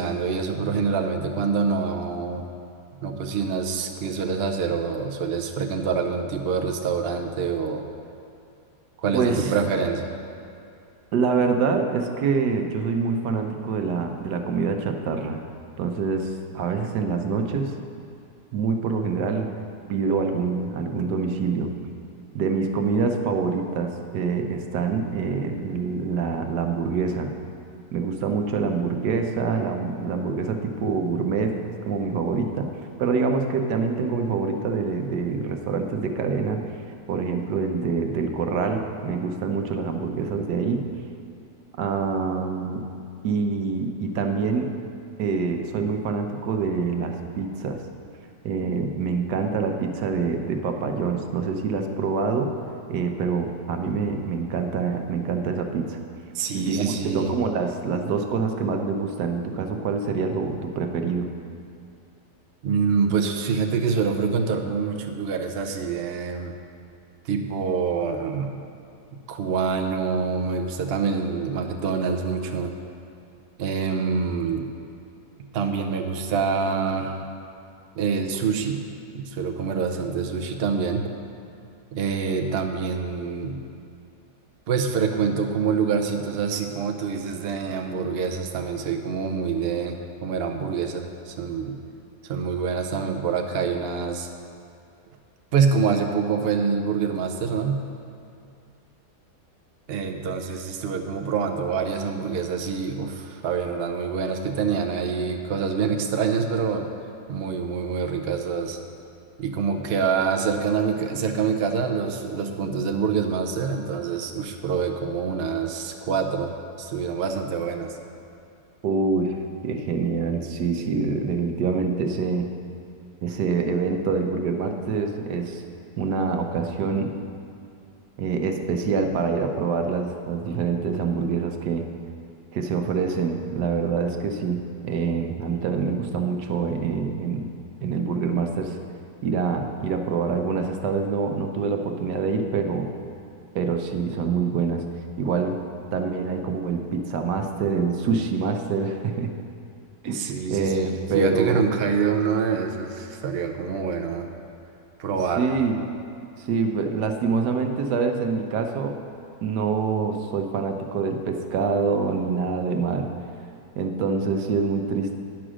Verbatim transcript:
Y eso, pero generalmente cuando no, no cocinas, ¿qué sueles hacer? ¿O sueles frecuentar algún tipo de restaurante? ¿O cuál es tu Pues preferencia? la verdad es que yo soy muy fanático de la, de la comida chatarra. Entonces, a veces en las noches, muy por lo general, pido algún, algún domicilio. De mis comidas favoritas eh, están eh, la, la hamburguesa. Me gusta mucho la hamburguesa, la, la hamburguesa tipo gourmet, es como mi favorita. Pero digamos que también tengo mi favorita de, de restaurantes de cadena, por ejemplo, el de- del Corral. Me gustan mucho las hamburguesas de ahí. Ah, y, y también eh, soy muy fanático de las pizzas. Eh, me encanta la pizza de, de Papa John's. No sé si la has probado, eh, pero a mí me, me encanta, me encanta esa pizza. Entonces, Sí, sí, digamos que son como sí. las, las dos cosas que más me gustan. En tu caso, ¿cuál sería tu, tu preferido? Mm, Pues fíjate que suelo frecuentar muchos lugares así de tipo mm, cubano, me gusta también McDonald's mucho. Em, También me gusta el sushi, suelo comer bastante sushi también. Eh, también pues frecuento como lugarcitos así como tú dices de hamburguesas, también soy como muy de comer hamburguesas, son, son muy buenas también por acá, hay unas, pues como hace poco fue el Burger Master, ¿no? Eh, Entonces estuve como probando varias hamburguesas y uf, habían unas muy buenas que tenían ahí cosas bien extrañas, pero muy, muy, muy ricas todas. Y como queda cerca de mi, ca- cerca de mi casa los, los puntos del Burger Master, entonces uf, probé como unas cuatro, estuvieron bastante buenas. Uy, qué genial. Sí, sí, definitivamente ese, ese evento del Burger Martes es una ocasión eh, especial para ir a probar las, las diferentes hamburguesas que, que se ofrecen. La verdad es que sí. Eh, a mí también me gusta mucho eh, en, en el Burger Masters ir a, ir a probar algunas. Esta vez no, no tuve la oportunidad de ir, pero, pero sí, son muy buenas. Igual también hay como el Pizza Master, el Sushi Master. Sí, sí, Eh, sí. Fíjate que nunca he pero ido a uno de esos, estaría como bueno probarlo. sí, sí, pues, lastimosamente, sabes, en mi caso no soy fanático del pescado ni nada de mar. Entonces sí es muy triste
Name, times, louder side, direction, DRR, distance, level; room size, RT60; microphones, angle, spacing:
voice 1, 0.0-2.5 3.0-7.8 9.0-10.2 56.3-57.3 62.6-66.5 67.2-68.6 69.3-72.7 73.6-74.7 75.5-77.2 77.9-78.8 79.1-81.1 81.9-83.6 84.7-91.8 92.2-94.3 95.5-97.8 99.9-106.8 107.3-108.8 109.4-116.5 116.8-118.0 150.1-154.3 155.0-155.5, right 5 dB, 55° right, 4 dB, 0.7 m, -26 dB
voice 2, 9.1-9.5 11.1-15.4 15.8-17.7 18.5-19.5 19.9-21.7 22.3-27.3 27.9-32.7 33.0-36.6 37.1-40.8 41.8-42.8 43.2-44.7 45.2-47.8 48.4-52.5 52.9-56.0 56.5-61.3 118.8-119.3 119.6-122.5 123.2-125.6 126.0-127.1 128.2-131.9 132.5-137.5 137.8-138.8 139.2-142.9 143.5-144.8 145.2-145.6 145.9-149.3 150.0-151.6 155.4-155.8 156.4-158.9 159.4-163.1 163.8-165.1, right 5 dB, 85° right, 5 dB, 1.3 m, -25 dB
9.9 x 6.0 x 6.2 m, 2.5 s
omnidirectional pair, 1.7 m